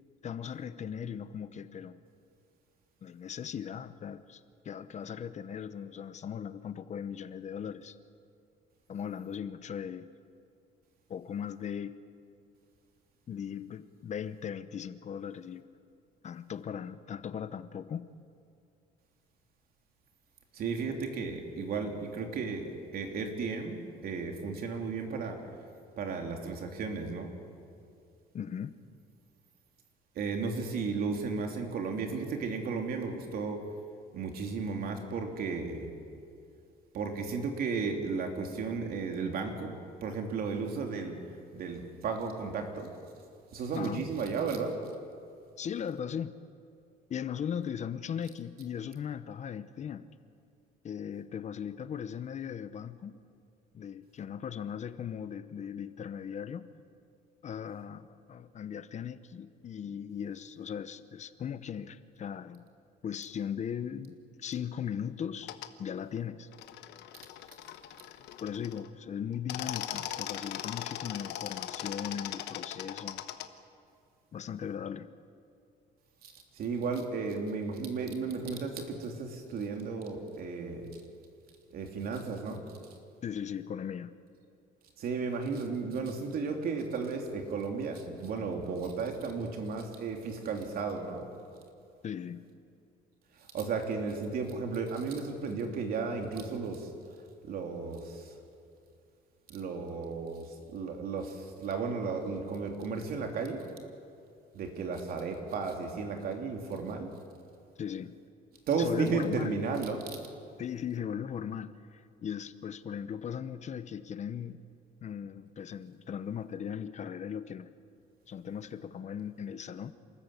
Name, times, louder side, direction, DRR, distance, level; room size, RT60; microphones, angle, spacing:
voice 1, 0.2-2.0 3.0-7.9 8.9-10.1 11.1-12.0 13.3-15.6 16.2-18.1 28.3-28.8 43.7-44.1 45.6-46.3 47.1-50.1 50.8-53.2 53.7-56.7 57.4-62.7 63.0-65.5 65.8-66.5 68.4-73.2 74.3-75.1 83.2-84.2 92.0-92.5 107.8-108.2 108.8-109.6 110.6-114.7 115.0-117.7 118.3-119.9, left 8 dB, 45° left, 13 dB, 0.9 m, -38 dB
voice 2, 20.5-23.8 24.0-25.4 26.0-27.3 30.1-33.6 34.1-35.9 36.9-39.7 40.0-41.2 41.5-42.9 43.5-44.8 76.2-80.9 81.7-82.6 85.0-91.3 93.5-96.9 97.4-98.3 99.5-103.6 104.5-107.1 108.7-110.0, right 4 dB, 60° right, 3 dB, 3.2 m, -34 dB
sound 1, 65.4-65.7 66.5-68.9 69.3-73.5, left 12 dB, 80° left, 1.1 m, -39 dB
27.5 x 14.0 x 8.5 m, 2.5 s
cardioid pair, 110°, 17 cm